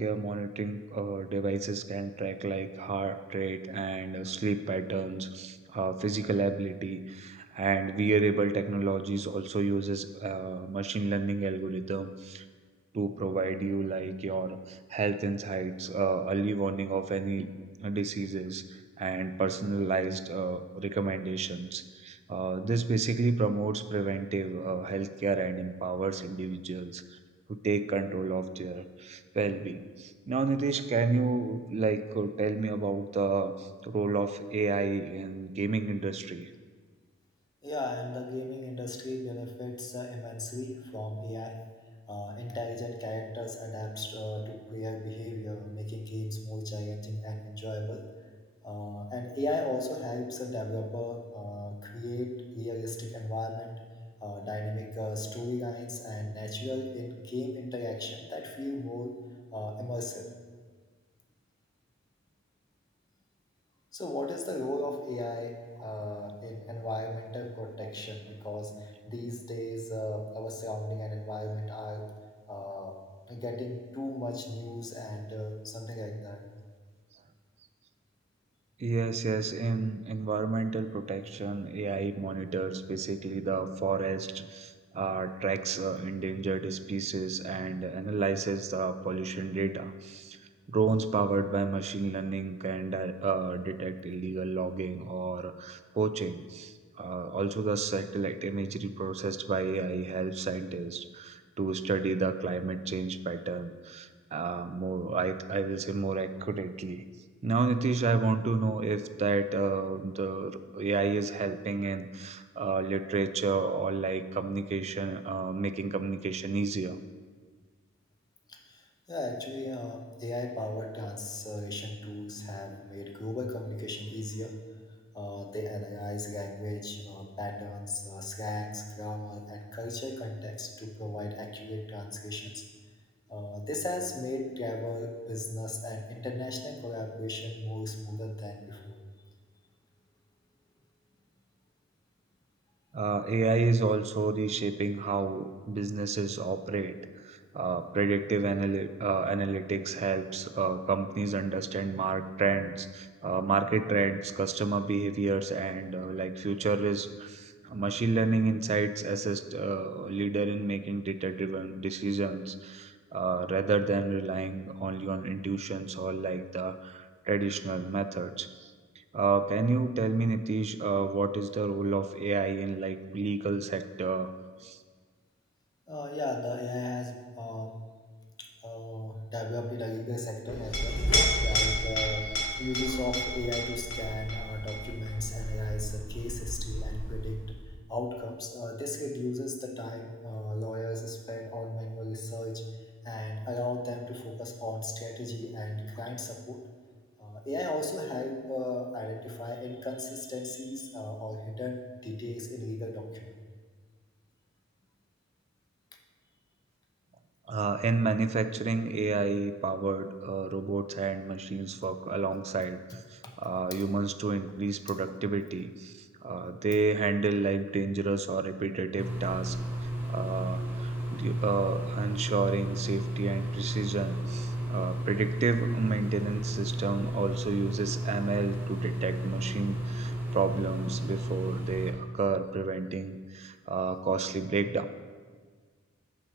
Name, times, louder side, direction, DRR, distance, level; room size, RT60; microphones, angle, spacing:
voice 1, 0.0-12.4 12.9-17.5 17.8-27.0 27.6-36.5 66.8-67.0 67.8-67.9 72.7-72.8 73.4-73.6 78.8-90.4 90.7-107.0 107.4-117.0 142.9-168.7 169.1-174.3 174.6-174.8 207.5-219.6 219.8-234.9, right 4 dB, 35° right, 12 dB, 0.3 m, -30 dB
voice 2, 37.6-41.6 42.1-48.0 48.6-53.7 54.2-59.2 59.5-60.3 63.9-72.1 72.5-73.0 73.3-76.4 90.2-90.3 118.5-124.5 125.1-132.6 133.3-139.0 175.9-177.7 178.4-182.3 182.6-192.6 193.0-196.6 197.2-203.3 213.2-213.3, left 1 dB, 20° left, 3 dB, 0.7 m, -36 dB
Chink clink, 180.5-187.6, equal, 70° left, 2.1 m, -31 dB
sound 1, 219.0-231.9, right 1 dB, 10° right, 0.9 m, -33 dB
6.1 x 4.8 x 6.3 m, 1.5 s
head